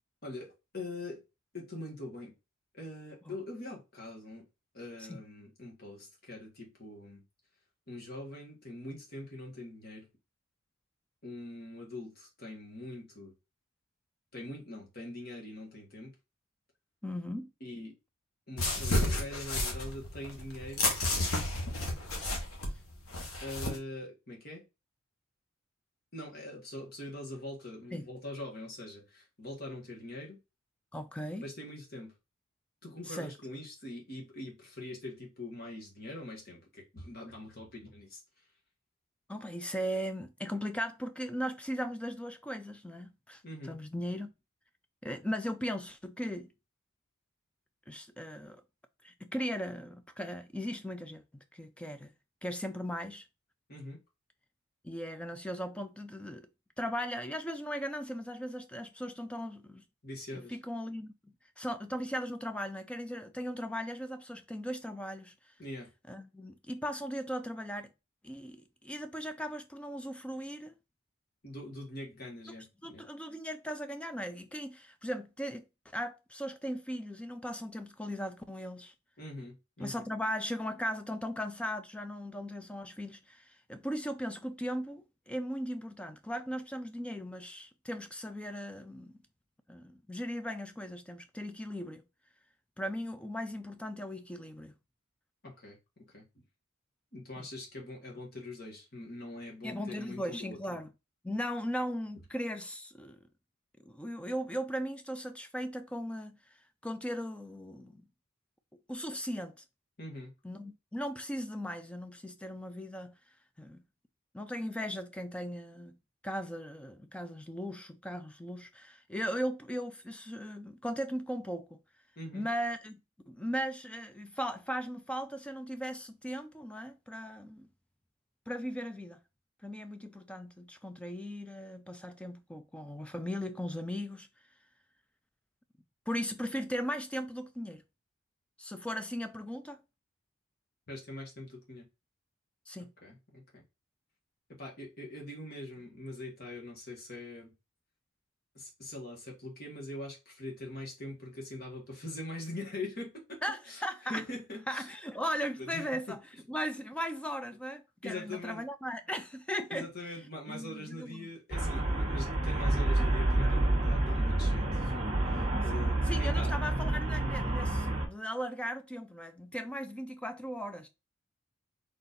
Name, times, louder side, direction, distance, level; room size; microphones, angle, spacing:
voice 1, 0.2-1.2 1.5-2.3 2.7-4.4 4.7-7.2 7.9-10.1 11.2-13.3 14.3-16.1 17.6-17.9 18.5-20.9 23.4-24.6 26.1-30.4 31.4-32.1 32.8-38.2 43.4-43.8 53.7-54.0 60.0-60.6 65.6-65.9 71.4-73.0 79.2-80.1 95.4-95.8 96.1-96.4 97.1-100.6 110.0-110.3 122.1-122.5 140.9-141.8 143.0-143.6 144.5-147.5 148.5-153.4 153.6-153.8 154.1-154.9 155.6-156.2 158.0-158.6 159.7-166.5, left 1 dB, 45° left, 1.6 m, -43 dB
voice 2, 17.0-17.5 27.9-28.1 30.9-31.5 33.1-33.3 39.3-44.3 45.0-46.5 47.9-48.6 49.0-51.2 51.5-52.1 52.4-53.3 54.8-56.5 56.8-59.8 60.3-65.3 66.1-67.9 68.2-70.8 72.8-75.6 75.9-78.9 79.8-89.2 89.7-92.0 92.8-94.7 99.6-100.9 101.2-103.3 103.8-106.6 106.8-108.0 108.9-109.6 110.4-113.2 113.6-113.8 114.3-116.0 116.2-121.8 122.3-123.0 123.3-127.7 128.5-129.2 129.6-134.3 136.1-137.8 138.6-139.8 142.7-142.9 153.4-154.2 154.7-156.2 156.5-160.2 160.5-161.3 165.7-170.9, equal, 5° left, 0.3 m, -38 dB
sound 1, 18.6-23.8, left 2 dB, 85° left, 1.4 m, -31 dB
Traffic noise roadway noise, 161.5-168.1, right 1 dB, 30° right, 1.1 m, -29 dB
4.1 x 3.7 x 2.6 m
head